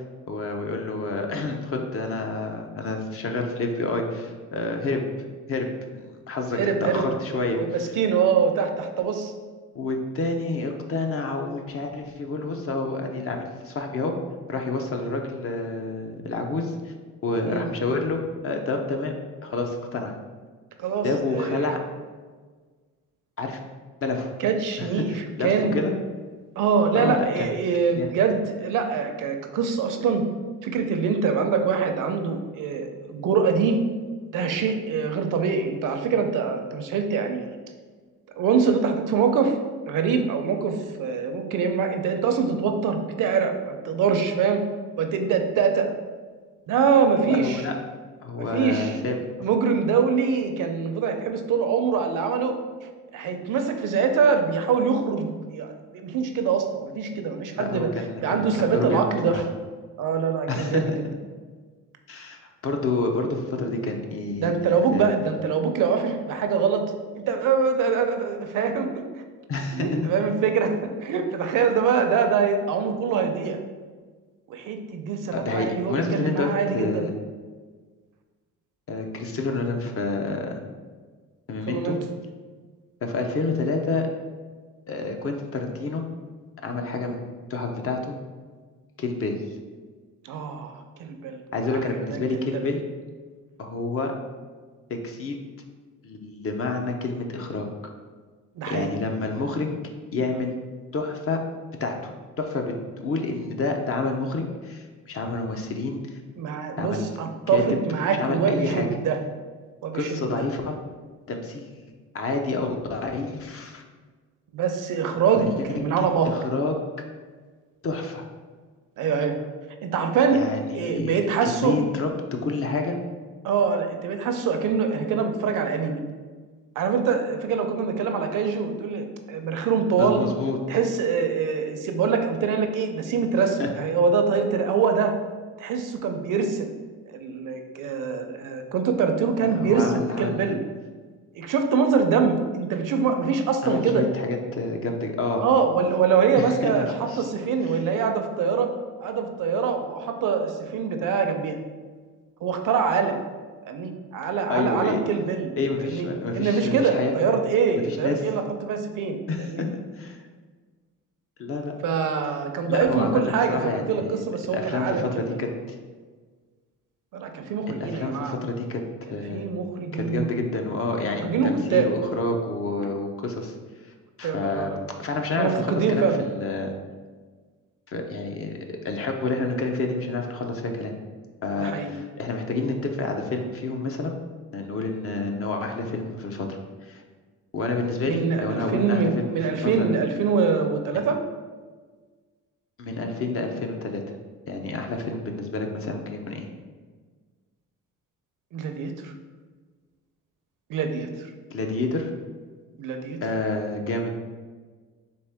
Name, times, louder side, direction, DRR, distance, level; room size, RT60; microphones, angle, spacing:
voice 1, 0.3-5.0 5.5-5.7 5.9-7.6 9.7-14.1 14.5-16.9 17.2-19.1 19.4-20.1 21.0-21.8 23.4-23.6 24.0-24.3 24.8-25.9 26.9-27.5 28.0-28.1 47.3-47.8 48.2-49.2 57.6-59.4 60.5-61.0 62.1-65.2 69.5-70.1 75.3-77.1 78.9-80.6 81.5-82.0 83.0-84.1 84.9-86.1 86.6-87.2 87.5-88.2 89.0-89.4 91.5-92.8 93.6-94.1 94.9-95.4 96.0-97.7 98.6-99.7 100.1-100.5 100.9-101.4 101.8-102.1 102.4-106.2 106.8-107.1 107.5-107.8 108.2-108.9 109.9-110.8 111.3-111.7 112.1-113.8 115.3-116.8 117.8-118.2 120.3-121.1 121.4-123.0 130.0-130.6 133.6-133.7 139.4-140.5 143.6-145.4 146.4-147.3 147.6-147.9 154.5-155.0 155.6-157.1 157.8-158.2 159.3-160.2 161.4-161.7 162.7-165.5 167.7-168.8 169.1-169.4 169.9-173.5 174.2-174.7 175.0-176.7 177.9-178.6 178.8-180.9 181.4-184.1 184.5-187.0 187.5-189.3 189.6-189.9 192.8-194.0 194.5-196.5 201.5-202.1 203.2-204.1, left 3 dB, 45° left, 4 dB, 0.6 m, -28 dB
voice 2, 6.6-7.1 7.5-9.3 17.5-17.7 20.8-21.1 21.3-21.7 24.4-25.8 26.6-30.2 30.6-33.8 34.3-37.6 38.4-39.6 39.9-44.6 45.0-45.9 46.7-47.6 48.4-49.0 49.4-57.9 58.2-59.4 60.0-61.1 64.4-69.0 69.7-73.6 74.5-77.1 81.7-82.0 90.2-90.7 91.0-91.4 91.7-92.7 98.6-98.9 106.4-109.2 109.8-110.3 114.5-116.4 119.0-119.4 119.8-120.4 120.7-121.8 123.4-126.0 126.8-130.2 130.7-135.2 135.6-136.7 137.1-140.6 141.3-144.1 145.4-148.7 149.0-151.6 152.4-153.2 153.7-155.5 155.8-156.1 156.3-159.2 159.5-159.6 161.8-165.3 167.1-168.4 169.3-170.3 171.2-171.9 174.2-174.8 175.4-176.2 181.6-182.0 188.1-191.2 198.5-199.1 200.7-201.1 202.8-203.2, right 6 dB, 75° right, 5 dB, 0.6 m, -24 dB
4.2 x 3.2 x 3.5 m, 1.4 s
cardioid pair, 110°, 32 cm